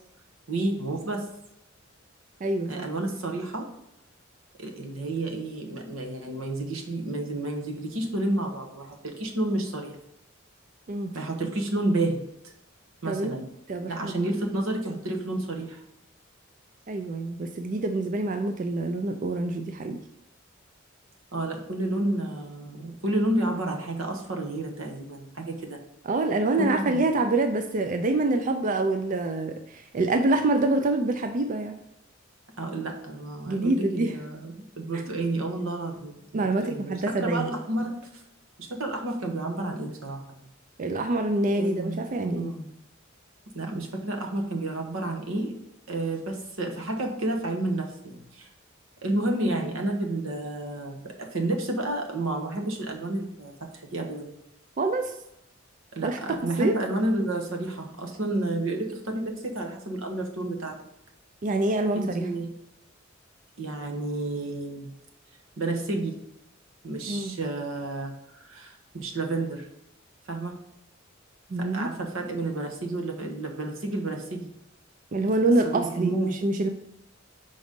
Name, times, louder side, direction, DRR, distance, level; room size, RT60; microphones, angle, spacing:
voice 1, 0.5-1.2 2.7-3.6 4.6-10.0 11.1-12.2 13.0-13.5 13.9-15.8 21.3-25.8 26.6-27.1 32.6-36.2 36.4-38.0 38.6-40.4 41.6-42.0 42.3-42.7 43.5-45.5 45.9-48.5 49.0-54.4 55.9-60.7 61.9-62.5 63.6-64.9 65.6-66.2 66.8-69.7 70.3-70.5 71.6-74.5 75.6-76.3, right 2 dB, 85° right, 2 dB, 1.1 m, -30 dB
voice 2, 2.4-2.8 10.9-11.2 13.1-13.4 13.7-14.2 16.9-20.0 26.0-31.8 33.5-34.1 34.9-35.0 36.3-37.5 40.8-42.5 54.8-55.1 56.0-56.2 56.6-56.8 61.4-62.3 67.1-67.3 71.5-71.9 75.1-76.7, right 2 dB, 40° right, 6 dB, 0.4 m, -26 dB
5.1 x 4.0 x 5.1 m, 0.82 s
head